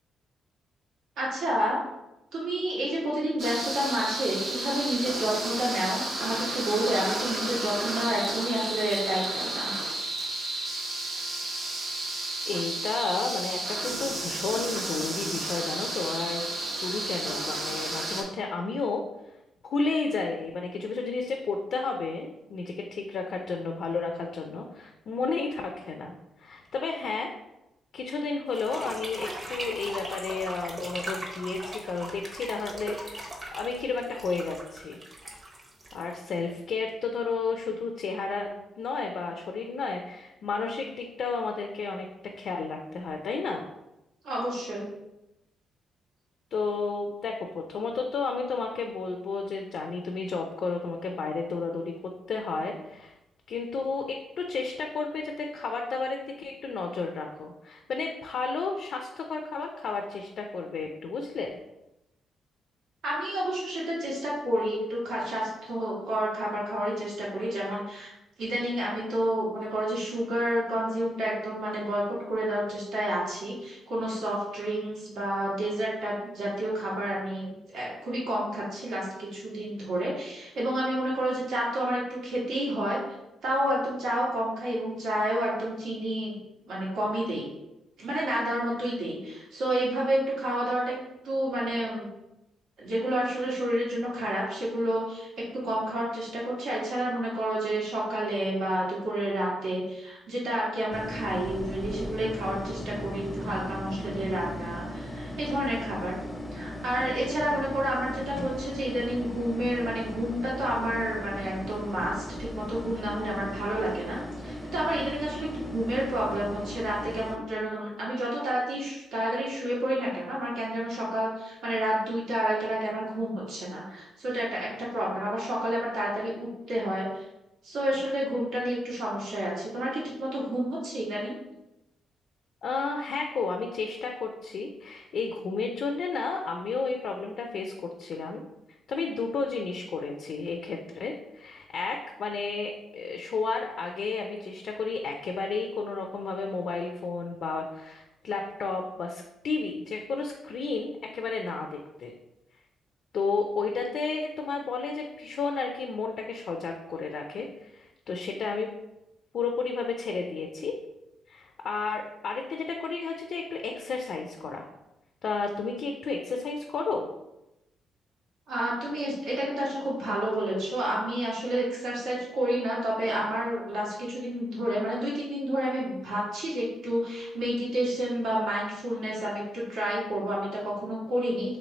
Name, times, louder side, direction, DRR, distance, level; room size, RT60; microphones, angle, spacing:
voice 1, 1.2-1.8 2.3-9.7 44.2-44.9 63.0-68.1 68.4-83.0 83.4-86.3 86.7-87.5 88.0-91.0 91.2-92.0 92.8-106.1 106.5-127.2 127.6-131.4 168.5-181.6, right 1 dB, 80° right, -5 dB, 1.4 m, -30 dB
sound 1, 3.4-18.2, right 2 dB, 65° right, 0.9 m, -32 dB
voice 2, 12.5-16.4 16.8-19.0 19.6-26.1 26.4-27.3 27.9-35.0 35.9-43.6 46.5-51.9 52.3-53.1 53.5-61.6 108.1-108.4 129.5-129.6 132.6-137.7 138.0-138.4 138.9-152.1 153.1-158.7 159.3-160.8 161.3-164.7 165.2-167.1, left 4 dB, 65° left, 3 dB, 0.4 m, -32 dB
sound 2, 28.5-36.5, right 1 dB, 35° right, 1.0 m, -39 dB
sound 3, 100.9-117.4, left 1 dB, 10° left, 0.5 m, -38 dB
3.1 x 3.0 x 3.9 m, 0.93 s
cardioid pair, 90°, 0 cm